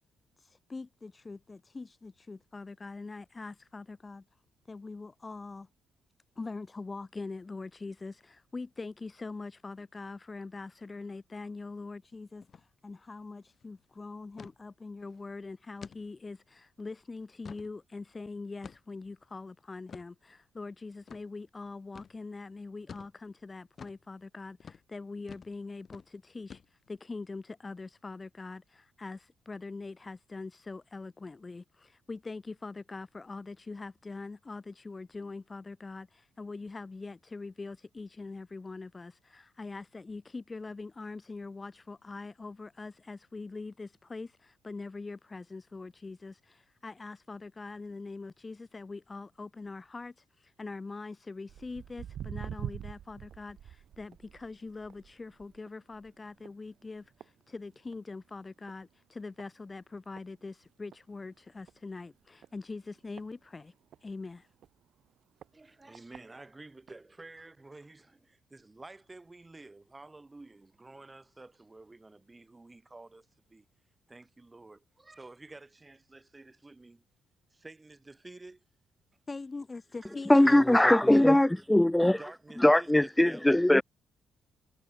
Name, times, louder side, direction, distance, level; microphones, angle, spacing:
voice 1, 0.4-4.2 4.7-5.7 6.4-63.7 64.0-64.5 79.3-80.6, left 3 dB, 25° left, 1.9 m, -43 dB
sound 1, 12.4-12.7 13.0-13.1 13.4-13.7 14.4-14.6 15.1-15.2 15.8-16.0 16.5-16.6 17.2-17.7 18.6-19.0 19.9-20.1 21.1-21.2 21.9-22.1 22.9-23.1 23.8-24.0 24.6-24.8 25.3-25.5 25.8-26.1 26.5-27.0, left 6 dB, 45° left, 3.4 m, -48 dB
Walk footsteps, 51.5-58.2 58.5-58.8 59.4-59.5 60.2-60.3 60.6-60.7 60.9-61.0 61.6-61.8 62.4-64.0 64.6-64.7 65.4-65.5 65.9-66.2 66.9-67.0, right 10 dB, 65° right, 1.7 m, -45 dB
voice 2, 65.5-73.7 74.1-77.0 77.5-78.6 80.0-80.6 81.6-81.9 82.1-83.5, right 2 dB, 20° right, 7.1 m, -51 dB
voice 3, 80.3-82.2 82.6-83.8, left 1 dB, 10° left, 0.8 m, -21 dB
cardioid pair, 90°, 0 cm